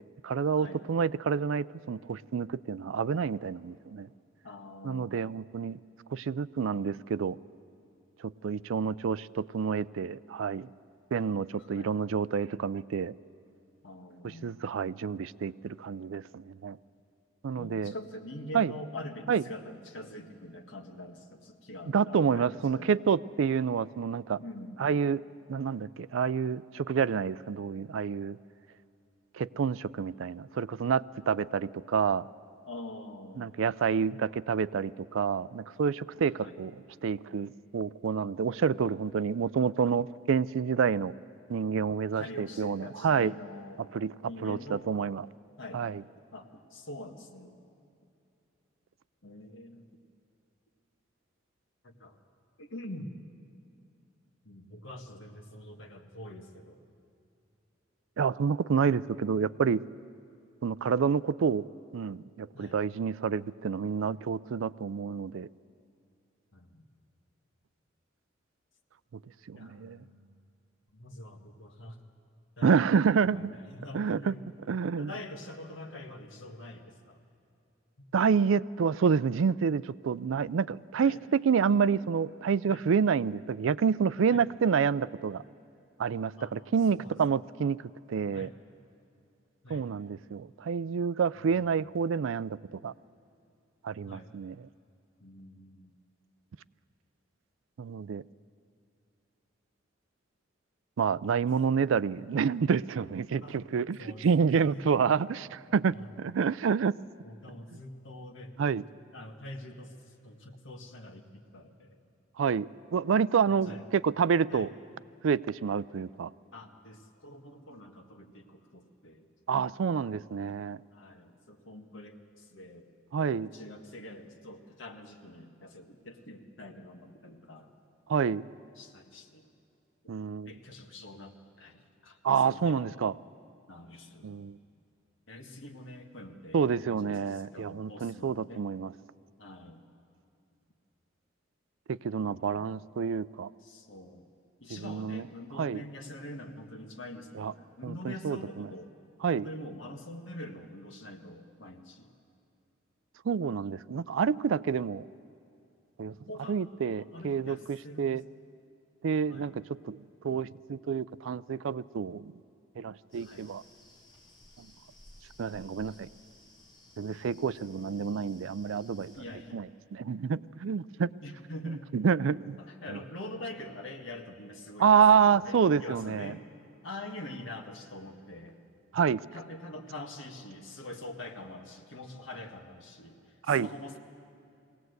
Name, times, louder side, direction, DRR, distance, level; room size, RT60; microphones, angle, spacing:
voice 1, 0.2-4.1 4.8-5.8 6.1-7.4 8.2-10.7 11.1-13.1 14.2-16.8 17.4-17.9 18.5-18.7 19.3-19.4 21.9-24.4 24.8-25.2 25.5-28.4 29.3-32.2 33.4-41.1 41.5-43.3 43.9-44.1 44.4-45.3 45.7-46.0 58.2-59.8 60.6-61.6 61.9-65.5 69.5-70.0 72.6-73.5 73.9-74.3 74.7-75.1 78.1-85.4 86.0-87.8 88.1-88.5 89.7-92.9 93.8-94.7 97.8-98.2 101.0-107.0 107.7-107.8 108.6-108.8 112.4-114.7 115.2-116.3 119.5-120.8 123.1-123.5 128.1-128.4 130.1-130.5 132.2-133.2 134.2-134.6 136.5-138.9 141.9-143.5 144.7-145.2 145.6-145.8 147.3-147.5 147.8-148.7 149.2-149.5 153.3-155.1 156.0-156.2 156.5-158.2 159.0-162.3 162.8-163.6 164.6-164.7 165.4-166.1 167.0-169.1 169.5-171.1 171.6-172.6 172.9-173.0 174.8-176.3 178.9-179.2 183.5-183.7, right 6 dB, 85° right, 19 dB, 0.4 m, -28 dB
voice 2, 4.4-5.2 11.6-12.0 13.8-14.6 17.6-23.0 24.4-24.8 32.6-33.6 36.4-36.6 42.1-43.8 44.2-44.9 45.6-45.8 46.3-47.6 49.2-49.9 51.8-52.2 52.6-53.1 54.4-56.8 62.5-62.8 66.5-66.8 69.5-70.3 70.9-72.0 72.6-74.4 75.0-77.2 81.0-81.2 82.7-82.8 84.3-84.4 86.4-86.5 86.9-87.1 88.3-88.5 89.6-89.9 91.3-91.9 94.0-94.3 95.2-95.9 103.4-103.6 104.0-105.2 105.9-106.2 107.2-109.9 110.2-112.0 113.4-113.9 114.5-114.7 116.5-119.2 120.9-122.9 123.4-127.7 128.8-129.5 130.4-132.2 132.4-133.0 133.7-134.4 135.3-138.6 139.4-139.8 142.3-142.7 143.6-144.2 144.6-148.9 149.3-152.1 156.3-156.6 157.0-158.1 159.3-159.5 163.2-163.5 169.1-169.7 171.0-171.9 172.6-176.4 176.8-178.6 179.3-183.2 183.4-184.0, left 1 dB, 80° left, 3 dB, 1.7 m, -45 dB
sound 1, 163.1-169.2, left 1 dB, 25° left, 3.9 m, -57 dB
21.0 x 18.0 x 8.0 m, 2.6 s
head